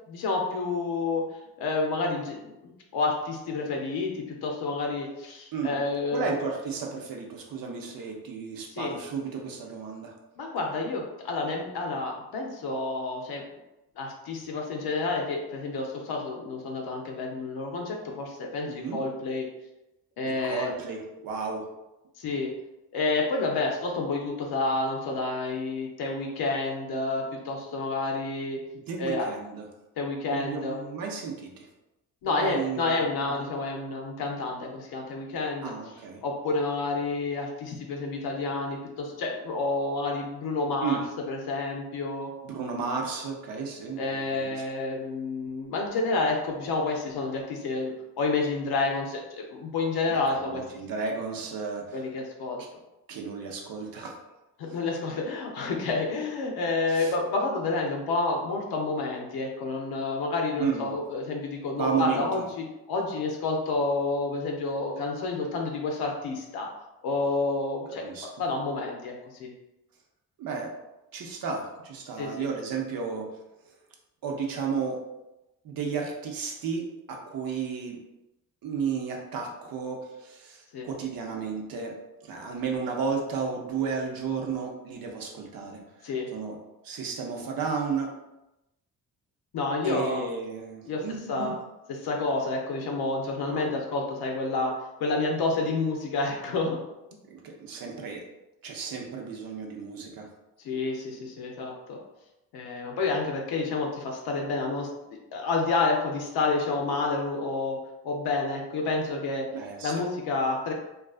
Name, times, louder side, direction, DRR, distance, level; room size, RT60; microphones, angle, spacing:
voice 1, 0.1-1.2 1.6-6.4 8.7-8.9 10.4-13.4 14.0-19.5 20.2-20.7 22.2-22.5 22.9-28.6 29.0-29.3 30.0-30.8 32.2-35.7 36.2-41.0 41.3-42.3 44.0-50.9 51.9-52.6 54.6-66.7 67.0-68.0 68.4-69.1 69.4-69.5 72.2-72.5 80.7-80.9 86.0-86.3 89.5-90.2 90.9-91.5 92.0-94.7 95.0-96.8 100.6-102.0 102.5-104.9 105.3-107.8 108.0-109.5 109.8-110.7, left 3 dB, 75° left, 1 dB, 0.6 m, -29 dB
voice 2, 6.1-10.1 18.7-19.0 20.3-21.7 28.7-29.7 30.3-31.7 32.2-33.4 35.6-36.2 40.8-41.0 42.4-44.5 50.1-52.0 52.6-52.7 53.1-54.2 56.9-57.1 60.6-60.9 61.7-62.5 67.9-68.3 70.4-70.7 71.1-73.3 74.2-75.0 75.6-78.0 78.6-86.6 86.8-88.1 89.8-91.6 93.4-93.7 97.3-98.3 98.6-100.3 109.5-110.0, right 5 dB, 65° right, 1 dB, 0.7 m, -33 dB
2.4 x 2.3 x 2.3 m, 0.95 s
cardioid pair, 70°, 38 cm